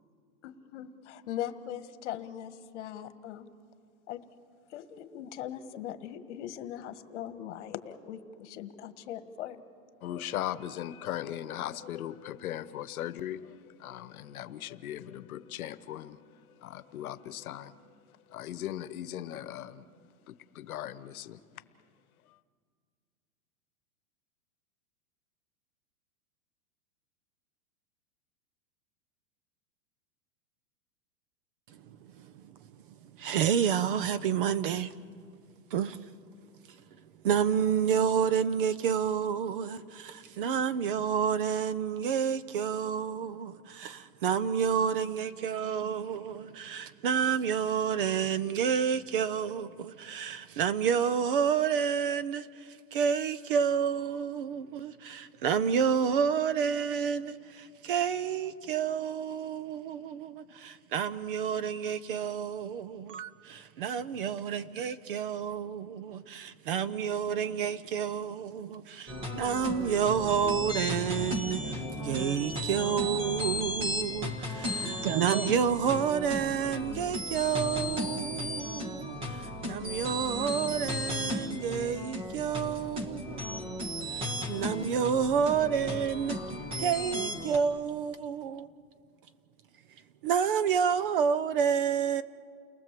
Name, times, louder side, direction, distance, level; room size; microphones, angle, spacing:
voice 1, 0.4-3.5 4.1-4.2 4.7-9.6, left 10 dB, 55° left, 1.5 m, -40 dB
voice 2, 10.0-13.5 13.8-16.2 16.6-17.7 18.3-19.8 20.3-21.4, left 12 dB, 75° left, 1.1 m, -38 dB
voice 3, 32.0-32.6 33.2-34.9 35.7-36.0 37.2-83.8 84.1-86.4 86.8-88.7 90.2-92.2, right 7 dB, 40° right, 0.6 m, -29 dB
sound 1, 69.1-87.6, left 1 dB, 15° right, 1.3 m, -35 dB
29.5 x 19.5 x 7.5 m
supercardioid pair, 170°, 43 cm